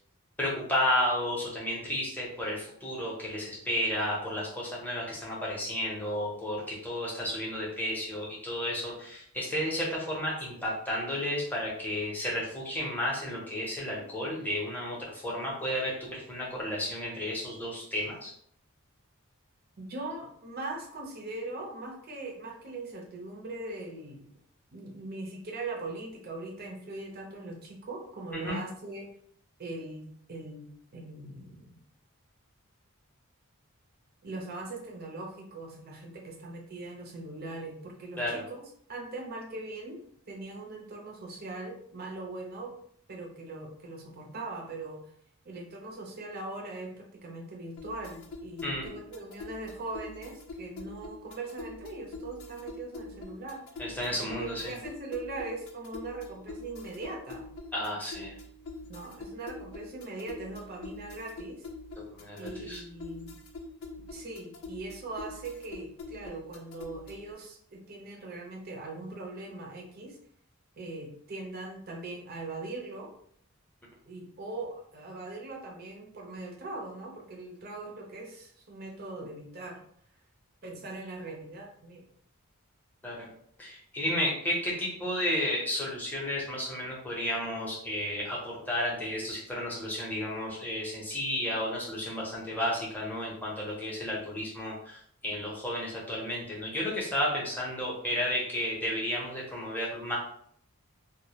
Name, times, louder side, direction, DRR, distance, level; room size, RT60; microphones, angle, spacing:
voice 1, 0.4-18.3 28.3-28.6 38.2-38.4 48.6-48.9 53.8-54.7 57.7-58.3 62.0-62.8 83.0-83.3 83.6-100.2, left 1 dB, 10° left, -5 dB, 0.6 m, -32 dB
voice 2, 19.8-24.3 24.7-29.1 29.6-31.8 34.2-38.6 38.9-42.7 43.1-45.0 45.5-53.6 54.2-57.5 58.9-61.7 62.4-63.3 64.1-70.2 70.8-73.1 74.0-79.8 80.6-82.0, right 2 dB, 45° right, 0 dB, 0.5 m, -40 dB
sound 1, 47.8-67.3, left 2 dB, 75° left, 0.4 m, -45 dB
2.2 x 2.1 x 2.8 m, 0.66 s
head